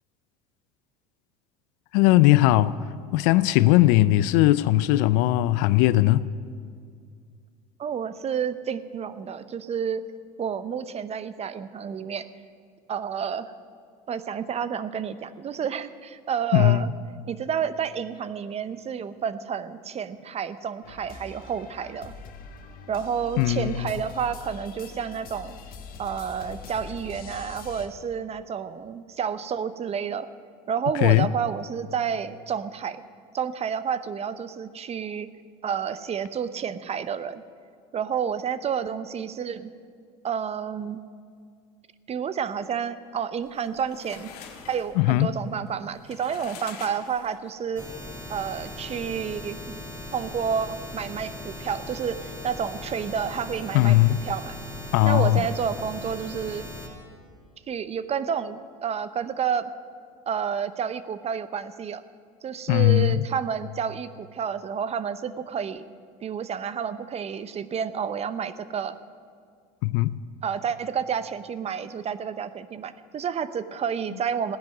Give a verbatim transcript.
Hello，你好，我想请问你，你是从事什么行业的呢？哦，我是金融的，就是我目前在一家银行里面。呃，我想一下要怎样跟你讲，就是呃，嗯你知道在银行里面是有分成前台、中台还有后台的。然后前台的嗯话，可能就像那种呃交易员啊，或者是那种销售之类的。然后我的话，我，OK，是在中台，中台的话主要就是去呃协助前台的人。然后我现在做的东西是，嗯、比如讲好像哦，银行赚钱，它有很多种嗯哼方法嘛。其中一种方法的话，它就是呃去通过买卖股票，就是那种 trader 他会买卖股票嗯，嘛。那我现在做哦，的工作就是去有跟这种呃跟这个呃交易股票有关系的。就是他嗯们交易股票的时候，他们是不可以，比如想啊，他们不可以随便哦，我要买这个。嗯哼呃，在这个价钱去买，就在这个价钱去买，就是它只可以在我们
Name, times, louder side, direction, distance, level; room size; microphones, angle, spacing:
voice 1, 1.9-2.8 3.1-6.2 16.5-16.8 23.4-23.9 31.0-31.3 45.0-45.3 53.7-54.2 54.9-55.4 62.7-63.2 69.8-70.1, left 16 dB, 70° left, 0.5 m, -19 dB
voice 2, 7.8-10.0 10.4-12.3 12.9-13.5 14.1-16.9 17.3-22.1 22.9-25.6 26.0-30.3 30.7-33.0 33.3-35.3 35.6-37.4 37.9-39.7 40.2-41.0 42.1-44.3 44.7-47.8 48.3-49.8 50.1-54.0 54.2-54.6 55.1-56.7 57.7-59.7 60.3-62.0 62.4-65.9 66.2-69.0 70.4-74.6, right 7 dB, 35° right, 0.7 m, -30 dB
sound 1, 20.8-27.9, left 4 dB, 50° left, 1.5 m, -43 dB
sound 2, 43.5-47.7, left 7 dB, 85° left, 1.5 m, -46 dB
sound 3, 47.8-56.9, left 1 dB, 15° right, 4.7 m, -39 dB
15.0 x 10.5 x 6.5 m
hypercardioid pair, 85°, 19 cm